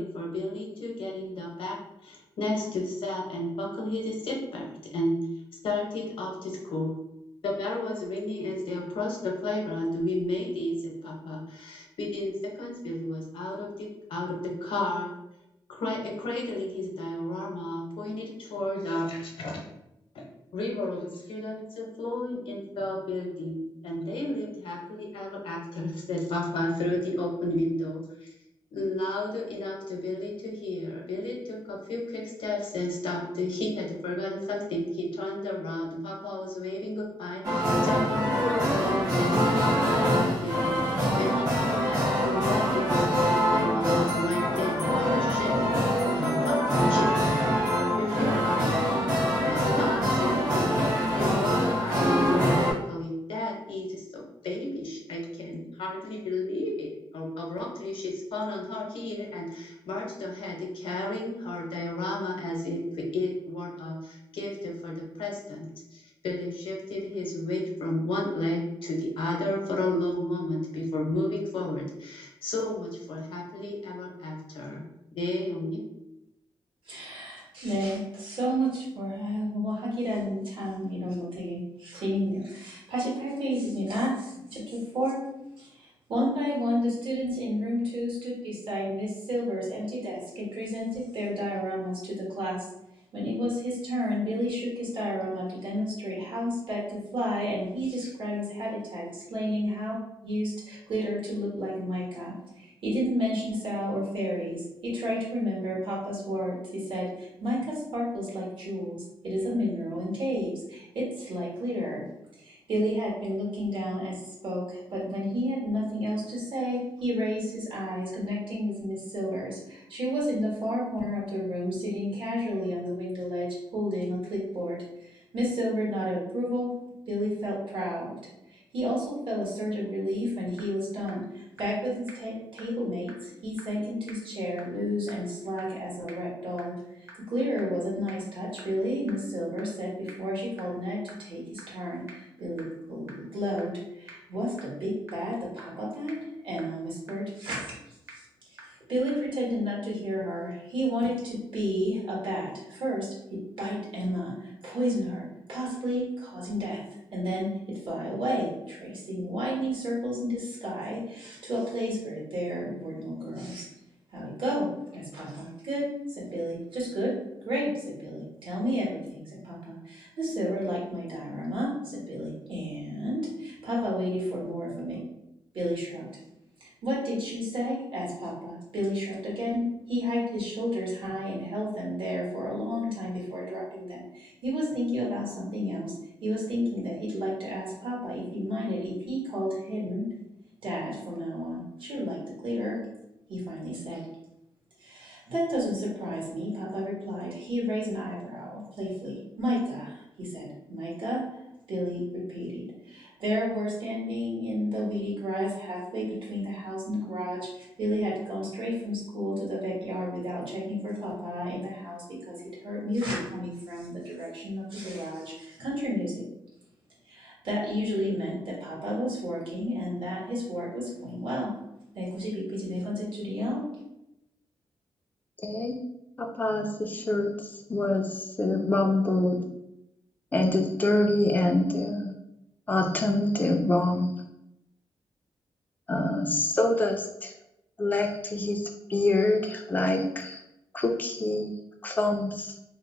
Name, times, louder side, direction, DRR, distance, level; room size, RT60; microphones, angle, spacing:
voice 1, 0.0-1.8 2.0-4.7 4.9-5.2 5.6-6.9 7.4-15.1 15.7-19.6 20.1-20.2 20.5-28.3 28.7-40.9 41.2-45.8 46.1-47.3 47.6-49.1 49.4-50.7 51.2-74.8 75.1-75.8, left 1 dB, 75° left, -1 dB, 0.8 m, -32 dB
sound 1, 37.4-52.7, equal, 45° right, 1.1 m, -25 dB
voice 2, 76.8-85.2 85.6-92.7 93.1-99.9 100.2-112.0 112.4-126.7 127.1-128.2 128.5-146.2 146.4-147.6 148.5-156.8 157.1-163.6 164.1-164.7 164.9-167.1 167.4-175.0 175.5-176.1 176.6-185.9 186.2-190.1 190.6-192.8 193.3-194.0 194.8-201.4 201.7-212.4 212.6-216.2 217.1-221.5 221.9-223.6, equal, 70° right, -4 dB, 1.4 m, -31 dB
sound 2, 130.1-130.2 130.6-130.7 131.1-131.2 131.6-131.7 132.1-132.2 132.6-132.7 133.1-133.2 133.6-133.7 134.1-134.2 134.6-134.7 135.1-135.2 135.6-135.7 136.1-136.2 136.6-136.7 137.1-137.2 137.6-137.7 138.1-138.2 138.6-138.7 139.1-139.2 139.6-139.7 140.1-140.2 140.6-140.7 141.1-141.2 141.6-141.7 142.1-142.2 142.6-142.7 143.1-143.2 143.6-143.7 144.1-144.2 144.6-144.7 145.1-145.2 145.6-145.7 146.1-146.2 146.6-146.7 147.1-147.2 147.6-147.7 148.1-148.2 148.6-148.7 149.1-149.2, right 2 dB, 30° right, 0.6 m, -45 dB
voice 3, 225.4-225.8 226.2-229.4 230.3-232.1 232.7-234.1 235.9-237.3 237.8-238.6 238.9-240.4 240.7-241.5 241.8-242.5, left 2 dB, 20° left, 3 dB, 0.3 m, -26 dB
2.8 x 2.1 x 3.6 m, 0.87 s
wide cardioid pair, 155°, 9 cm